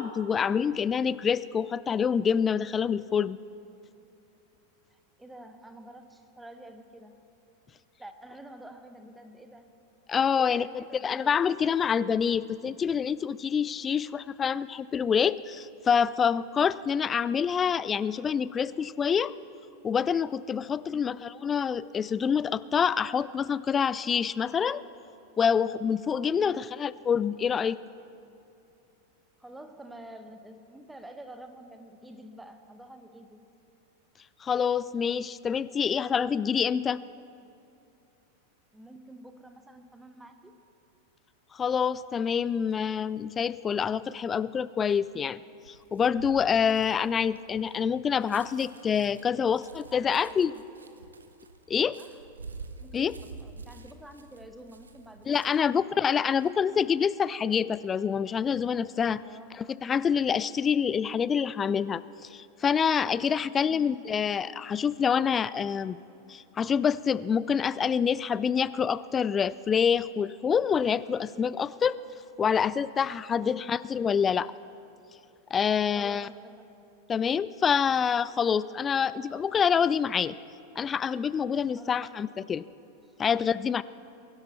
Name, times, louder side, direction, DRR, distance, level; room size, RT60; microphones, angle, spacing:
voice 1, 0.0-3.4 10.1-19.3 19.8-24.8 25.4-27.8 34.4-37.0 41.5-45.4 45.7-50.5 51.7-52.0 52.9-53.1 55.3-59.2 59.6-62.0 62.3-66.0 66.3-72.0 72.4-74.5 75.5-76.3 77.1-80.3 80.8-82.6 83.2-83.8, left 7 dB, 20° left, 17 dB, 0.3 m, -26 dB
voice 2, 4.9-7.2 8.0-9.7 10.1-11.1 20.9-21.4 26.4-27.0 29.4-33.5 38.7-40.5 49.4-49.8 50.1-50.6 52.0-52.2 52.8-55.6 59.3-59.7 63.6-64.5 73.4-74.0 75.9-76.7 81.8-82.1 83.0-83.1, right 1 dB, 5° right, 7 dB, 1.0 m, -49 dB
sound 1, 45.6-55.8 56.2-56.5, right 4 dB, 75° right, 0.8 m, -48 dB
22.5 x 11.5 x 4.3 m, 2.8 s
figure-of-eight pair, 90°, 0 cm